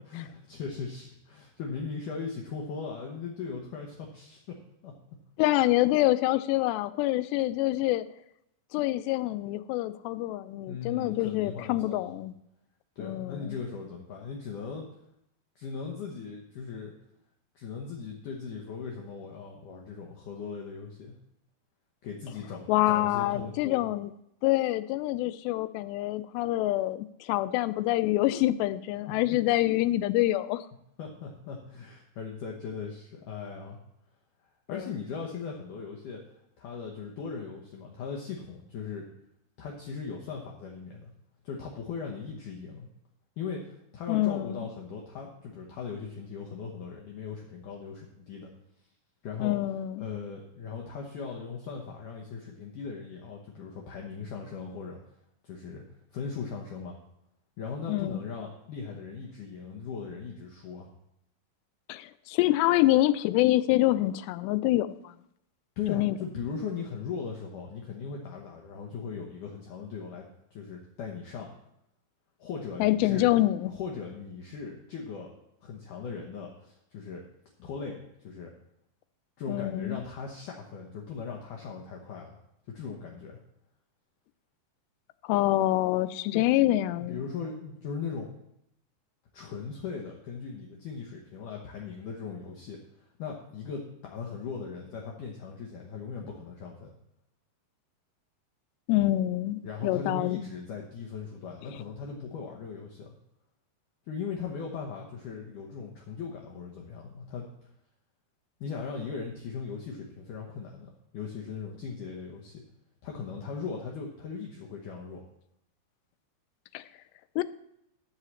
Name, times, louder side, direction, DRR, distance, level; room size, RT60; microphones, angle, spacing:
voice 1, 0.0-4.6 4.8-4.9 10.7-12.2 13.0-14.9 15.6-16.9 17.6-21.1 22.0-23.9 29.3-29.4 31.0-33.8 34.7-36.2 36.6-39.1 39.6-41.1 41.4-42.9 43.4-48.5 49.2-49.6 50.0-55.0 55.4-55.8 56.1-57.0 57.6-60.9 65.8-71.5 72.4-73.3 73.6-75.3 75.6-77.2 77.6-78.5 79.4-82.4 82.7-83.4 86.3-86.5 87.0-88.3 89.3-96.9 99.6-103.1 104.1-107.4 108.6-112.6 113.0-115.2, left 5 dB, 65° left, -1 dB, 2.1 m, -38 dB
voice 2, 5.4-8.1 8.7-12.3 13.0-13.6 22.7-24.1 24.4-30.7 34.7-34.8 44.1-44.7 49.4-50.0 57.9-58.2 61.9-65.1 65.9-66.2 72.8-73.7 79.5-80.0 85.3-87.2 98.9-100.5 116.7-116.8 117.4-117.5, left 16 dB, 85° left, 14 dB, 2.7 m, -26 dB
13.0 x 4.9 x 7.2 m, 0.80 s
omnidirectional pair, 4.8 m